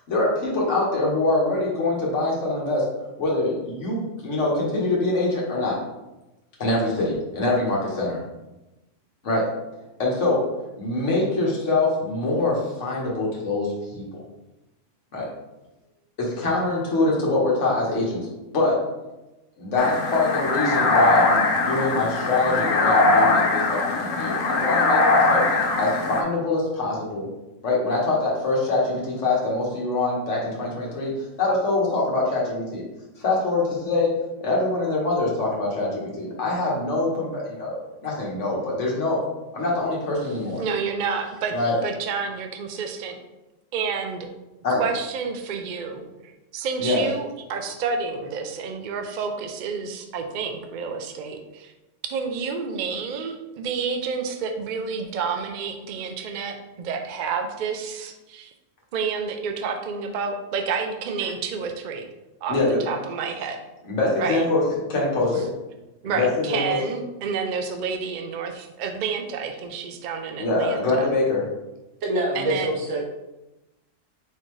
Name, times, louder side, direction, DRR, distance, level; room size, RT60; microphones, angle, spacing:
voice 1, 0.1-2.9 3.2-5.8 6.6-8.2 9.2-9.5 10.0-10.4 10.8-14.0 15.1-15.3 16.2-18.3 18.5-18.8 19.6-25.4 25.8-27.3 27.6-31.1 31.4-32.8 33.2-34.1 34.4-37.8 38.0-39.2 39.5-40.6 41.5-41.8 44.6-44.9 46.8-47.0 62.5-62.8 63.9-64.6 64.9-65.4 66.0-66.8 70.4-71.4, left 2 dB, 70° left, -4 dB, 1.5 m, -24 dB
sound 1, 19.8-26.2, left 3 dB, 90° left, 1.1 m, -21 dB
voice 2, 40.6-41.6 41.8-43.2 43.7-44.3 44.7-51.7 52.1-58.5 58.9-62.0 62.4-63.6 64.2-64.5 66.0-71.1 72.3-72.7, right 5 dB, 60° right, 5 dB, 0.5 m, -29 dB
voice 3, 72.0-73.0, right 1 dB, 80° right, 0 dB, 1.0 m, -25 dB
4.2 x 3.9 x 3.1 m, 1.0 s
omnidirectional pair, 1.3 m